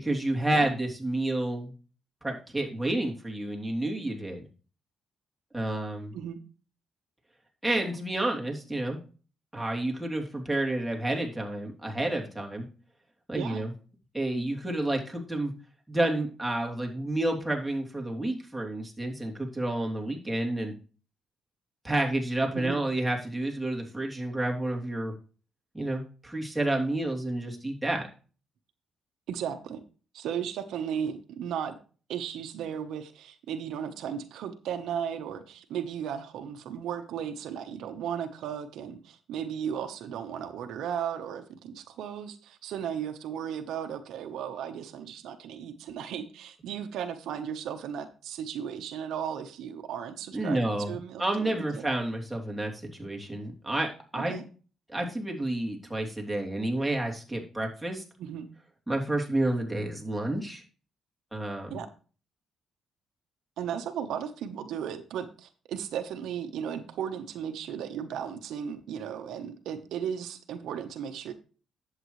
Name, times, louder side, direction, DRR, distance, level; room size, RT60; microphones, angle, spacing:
voice 1, 0.0-1.7 2.2-4.4 5.5-6.1 7.6-9.0 9.5-12.6 13.3-13.7 14.1-15.5 15.9-20.7 21.8-25.1 25.7-28.0 50.3-50.9 51.2-54.4 54.9-58.0 58.9-60.6 61.3-61.8, right 1 dB, 5° right, -1 dB, 3.1 m, -30 dB
voice 2, 13.3-13.7 22.5-22.8 29.3-29.8 30.1-31.8 32.1-51.9 54.3-54.4 58.2-58.5 61.7-61.9 63.6-71.3, right 8 dB, 80° right, 7 dB, 1.0 m, -35 dB
11.0 x 7.9 x 3.2 m, 0.37 s
cardioid pair, 90°, 0 cm